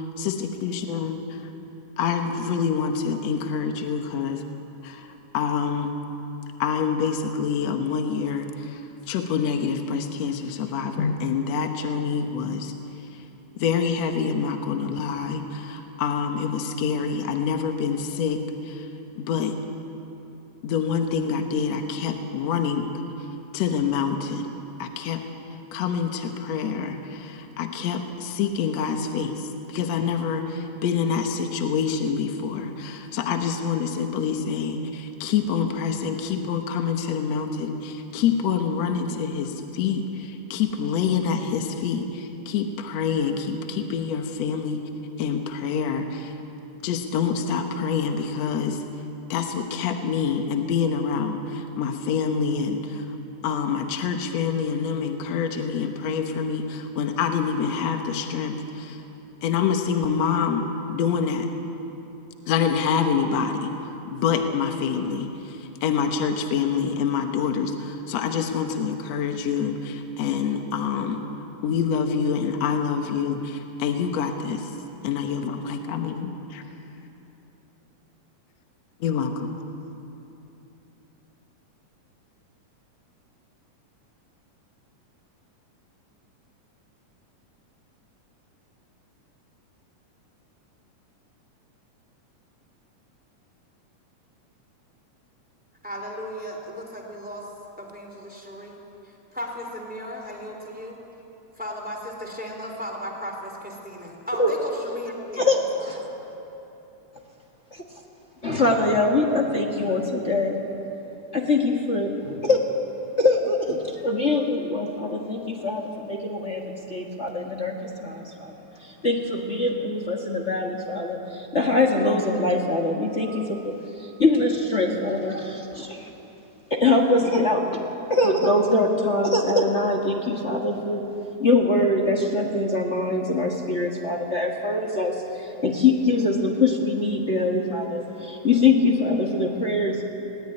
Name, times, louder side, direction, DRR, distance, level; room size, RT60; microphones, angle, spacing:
voice 1, 0.2-1.5 2.0-4.4 4.8-5.9 6.6-12.7 13.1-13.2 13.6-18.9 19.2-19.6 20.6-22.9 23.5-24.5 24.8-25.2 25.7-44.9 45.2-46.4 46.8-48.8 49.3-53.2 53.4-59.0 59.4-61.5 62.5-63.7 64.1-71.2 71.6-74.7 75.0-76.6 79.0-79.5, left 6 dB, 65° left, 5 dB, 2.1 m, -26 dB
voice 2, 95.8-97.5 97.8-98.7 99.3-101.0 101.6-106.0, equal, 5° right, 1 dB, 2.9 m, -35 dB
voice 3, 105.4-106.0 107.7-107.8 108.4-110.6 111.3-112.6 113.2-116.6 116.9-118.5 118.8-123.7 124.0-126.1 126.7-131.0 131.4-140.0, left 2 dB, 40° left, 1 dB, 1.0 m, -23 dB
20.5 x 17.5 x 9.7 m, 2.9 s
omnidirectional pair, 3.6 m